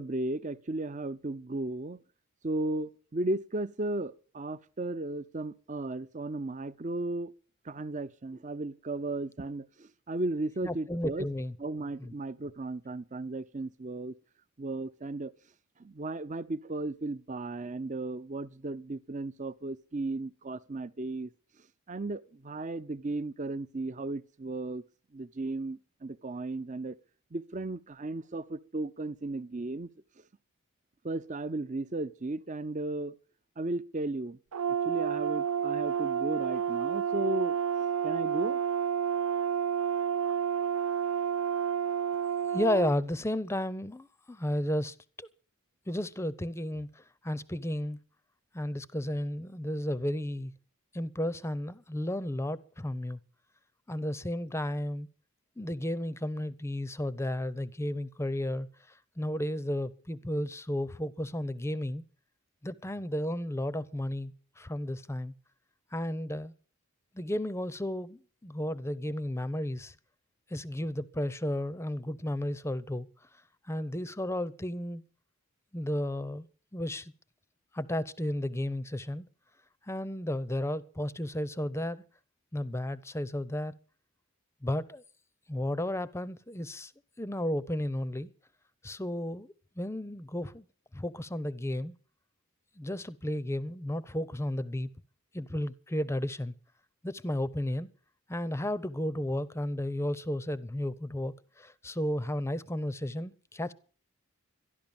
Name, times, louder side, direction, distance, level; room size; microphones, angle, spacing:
voice 1, 0.0-2.0 2.4-7.3 7.6-11.3 11.6-14.1 14.6-15.3 15.8-21.3 21.9-24.8 25.1-27.0 27.3-29.9 31.0-33.1 33.6-34.4 34.8-37.6 38.0-38.6, right 2 dB, 35° right, 0.6 m, -35 dB
voice 2, 10.6-11.6 12.0-12.1 42.5-45.3 45.9-48.0 48.5-50.5 50.9-53.2 53.9-55.1 55.6-62.0 62.6-65.3 65.9-66.5 67.1-69.9 70.5-73.1 73.7-75.0 75.7-76.5 76.7-77.1 77.7-79.3 79.8-82.0 82.5-83.7 84.6-85.0 85.5-86.9 87.2-88.3 88.8-90.7 90.9-91.9 92.8-94.9 95.3-96.5 97.0-97.9 98.3-103.7, left 1 dB, 10° left, 0.7 m, -33 dB
Brass instrument, 34.5-42.9, right 8 dB, 90° right, 0.6 m, -30 dB
13.5 x 11.5 x 7.1 m
head